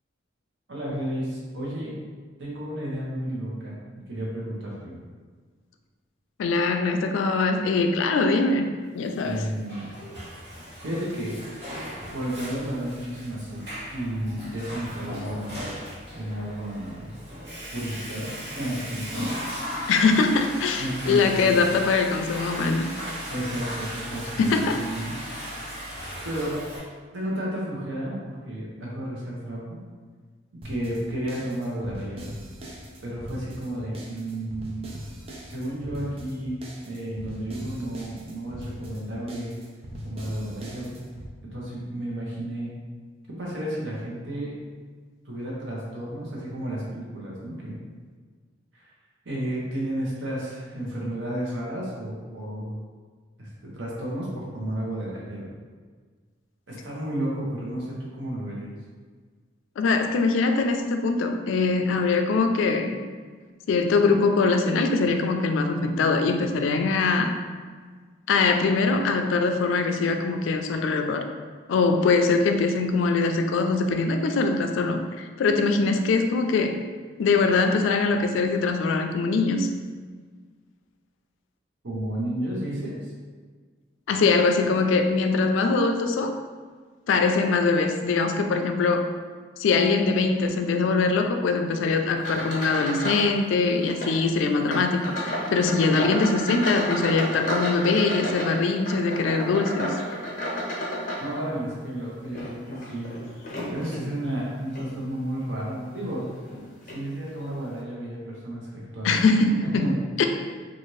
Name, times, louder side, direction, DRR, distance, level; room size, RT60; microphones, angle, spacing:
voice 1, 0.7-2.0 2.4-5.0 9.2-9.9 10.8-11.4 12.1-13.6 13.9-15.6 16.1-17.1 17.7-18.3 18.6-19.3 20.8-21.6 23.3-25.1 26.2-26.6 27.1-29.8 30.5-32.2 33.0-34.7 35.5-39.5 40.0-41.0 41.5-42.7 43.3-44.6 45.3-47.8 48.7-48.9 49.2-52.8 53.4-55.5 56.7-58.7 81.8-83.1 101.2-103.2 103.7-106.2 106.9-110.0, right 1 dB, 80° right, -5 dB, 0.9 m, -32 dB
voice 2, 6.4-8.7 8.9-9.4 19.9-22.9 24.4-24.8 59.8-63.0 63.7-67.3 68.3-71.2 71.7-76.8 77.2-79.7 84.1-86.3 87.1-89.1 89.6-95.2 95.5-100.0 109.0-109.9 110.2-110.3, left 4 dB, 80° left, 5 dB, 0.3 m, -22 dB
Water / Toilet flush, 9.3-26.8, equal, 55° right, 1.2 m, -37 dB
sound 1, 30.6-41.3, equal, 30° right, 0.3 m, -41 dB
sound 2, 92.2-93.3 93.6-94.2 94.6-101.7 102.2-104.1 104.7-104.9 105.5-105.6 106.5-106.6 106.9-107.0, equal, 40° left, 0.7 m, -31 dB
2.7 x 2.4 x 3.0 m, 1.5 s
head